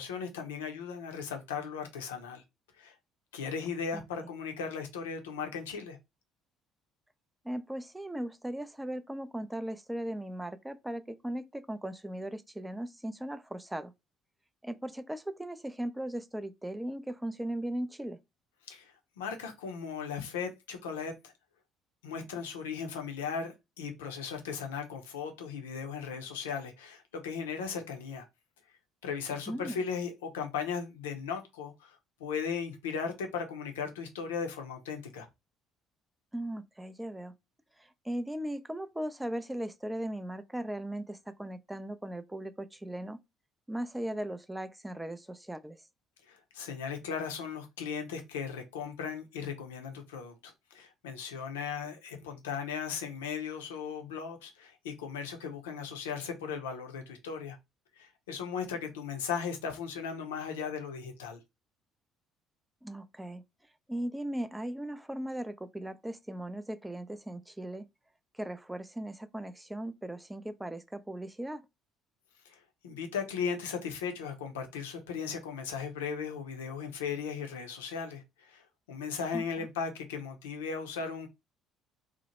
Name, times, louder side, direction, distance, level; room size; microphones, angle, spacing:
voice 1, 0.0-2.4 2.8-2.9 3.3-6.0 18.7-18.9 19.2-21.1 22.0-28.2 29.0-35.3 46.3-57.6 58.0-61.4 72.5-78.6 78.9-81.3, left 6 dB, 80° left, 0.5 m, -37 dB
voice 2, 3.9-4.3 7.4-13.9 14.6-18.2 29.5-29.8 36.3-37.3 37.8-43.2 43.7-45.8 62.8-63.4 63.9-67.9 68.3-71.6 79.3-79.7, right 1 dB, 10° right, 0.4 m, -38 dB
2.8 x 2.0 x 2.9 m
hypercardioid pair, 55°, 0 cm